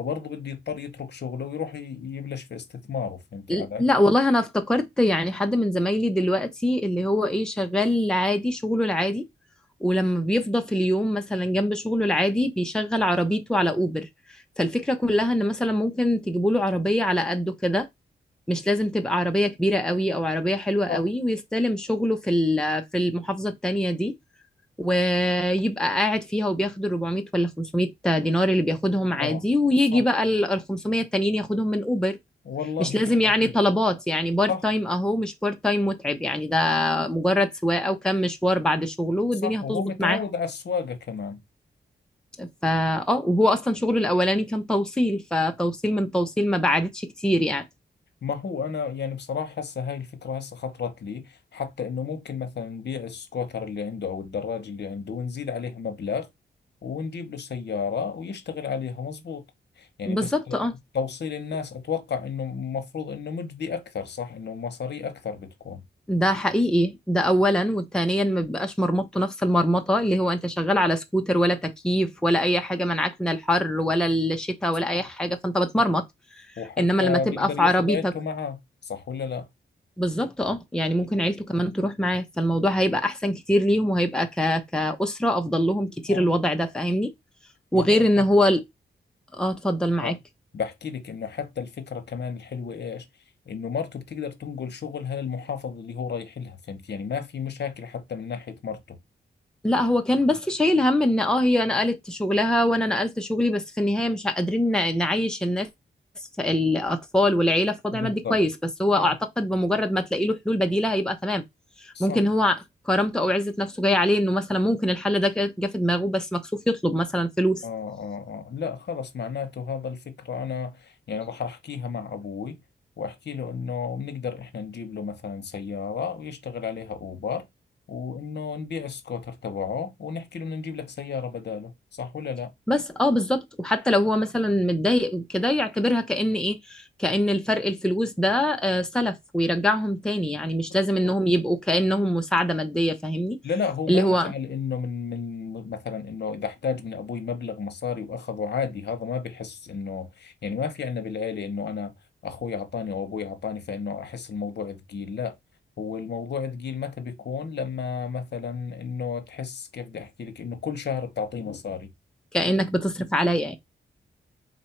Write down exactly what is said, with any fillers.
برضه بده يضطر يترك شغله ويروح ي- يبلش في استثماره، فهمت علي؟ لا والله انا افتكرت يعني حد من زمايلي دلوقتي اللي هو ايه شغال عادي شغله العادي، ولما بيفضى في اليوم مثلا جنب شغله العادي بيشغل عربيته على اوبر. فالفكرة كلها ان مثلا ممكن تجيبوا له عربية على قده كده، مش لازم تبقى عربية كبيرة قوي او عربية حلوة اه. قوي، ويستلم شغله في ال- في المحافظة التانية دي، ويبقى قاعد فيها وبياخد ال أربعمائة ولا خمسمائة دينار اللي بياخدهم اه عادي، ويجي صح. بقى ال ال خمسمائة التانيين ياخدهم من اوبر. مش والله لازم فكرة يعني حلوة. طلبات، يعني بارت صح. تايم اهو، مش بارت تايم متعب يعني، ده مجرد سواقة وكم مشوار بعد شغله والدنيا صح، وهو هتظبط معاه. متعود على السواقة كمان. فا اه وهو اصلا شغله الاولاني كان توصيل، فتوصيل من توصيل ما بعدتش كتير يعني. ما هو أنا يعني بصراحة هسه هاي الفكرة هسه خطرت لي، حتى إنه ممكن مثلا نبيع السكوتر اللي عنده أو الدراجة اللي عنده ونزيد عليها مبلغ، ونجيب له سيارة ويشتغل عليها مزبوط. يعني بس بالظبط اه. توصيل الناس أتوقع إنه مفروض إنه مجدي أكثر، صح؟ إنه مصاري أكثر بتكون. ده حقيقي، ده اولا، والتانيا ما بيبقاش مرمطته نفس المرمطه اللي هو انت شغال على سكوتر ولا تكييف ولا اي حاجه منعك من الحر ولا الشتاء ولا اي حاجه، فانت بتمرمط. انما لما وحتى تبقى بيقدر في ياخذ عيلته عربيتك، معاه، صح ولا لا؟ بالظبط اه، يعني ممكن عيلته كمان تروح معاه، فالموضوع هيبقى احسن كتير ليهم، وهيبقى ك... كأسرة افضل لهم كتير آه. الوضع ده، فاهمني؟ ما وغير هو ان هو ال- اه اتفضل اه معاك. بحكي لك انه حتى الفكره كمان الحلوه ايش، انه مرته بتقدر تنقل شغلها للمحافظه اللي هو رايح لها، فهمت؟ يعني ما في مشاكل حتى من ناحيه مرته. لا هو كان بس شايل هم ان اه هي نقلت شغلها وانا نقلت شغلي، بس في النهاية مش قادرين نع- نعيش الناس، في الاطفال والعيلة في وضع مادي بالضبط. كويس. بس هو اعتقد بمجرد ما تلاقي له حلول بديلة هيبقى تمام. ممكن صح. هو كرامته او عزة نفسه جاية عليه انه مثلا ممكن الحل ده جا جا في دماغه بس مكسوف يطلب مثلا اه فلوس. اه اه لا خلص، معناته هذا الفكره انا يعني راح احكيها مع ابوي، واحكي له انه بنقدر احنا نجيب له مثلا سياره ويشتغل عليها اوبر، وانه نبيع السكوتر تبعه ونحكي له بدنا نجيب لك سياره بداله، صح ولا لا؟ بس اه بالظبط، وحتى لو هو مثلا متضايق كده يعتبرها كأن ايه، كأن الفرق الفلوس ده آه، سلف ويرجعهم تاني، يعني مش لازم انهم يبقوا كأنهم مساعدة مادية، فاهمني؟ لا لا، هو اللي ما هو بزعل انه من من مثلا انه اذا احتاج من ابوي مبلغ مصاري واخذه عادي، هذا ما بحس انه يعني ما في عندنا بالعيلة انه انا اخوي اعطاني او ابوي اعطاني فانه احس الموضوع ثقيل، لا. هو الموضوع ثقيل متى بيكون؟ لما مثلا انه تحس كيف بدي احكي لك انه كل شهر بتعطيه مصاري. كأنك بتصرف عليا يعني.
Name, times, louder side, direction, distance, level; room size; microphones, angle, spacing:
voice 1, 0.0-3.9 20.9-21.0 29.2-29.4 29.8-30.0 32.4-33.7 34.5-34.6 39.3-41.4 48.2-56.3 56.8-59.4 59.8-60.6 60.9-65.8 74.9-75.1 76.6-79.5 86.1-86.3 87.7-88.2 90.0-90.2 90.5-93.1 93.5-99.0 107.9-108.5 108.9-109.2 111.9-112.2 117.6-122.6 123.0-127.5 127.9-132.5 141.0-141.1 143.4-151.9 152.2-155.4 155.8-161.9, left 6 dB, 65° left, 0.9 m, -32 dB
voice 2, 3.5-9.2 9.8-14.1 14.6-17.9 18.5-24.1 24.8-32.2 32.8-40.2 42.4-47.6 60.1-60.7 66.1-76.0 76.4-76.5 76.8-78.1 80.0-87.1 87.7-88.6 89.3-90.1 99.6-105.7 106.4-108.5 108.8-111.4 111.8-112.6 112.9-117.6 132.7-143.4 143.9-144.3 162.3-163.6, left 1 dB, 5° left, 0.7 m, -23 dB
4.1 x 2.6 x 4.4 m
cardioid pair, 85°, 19 cm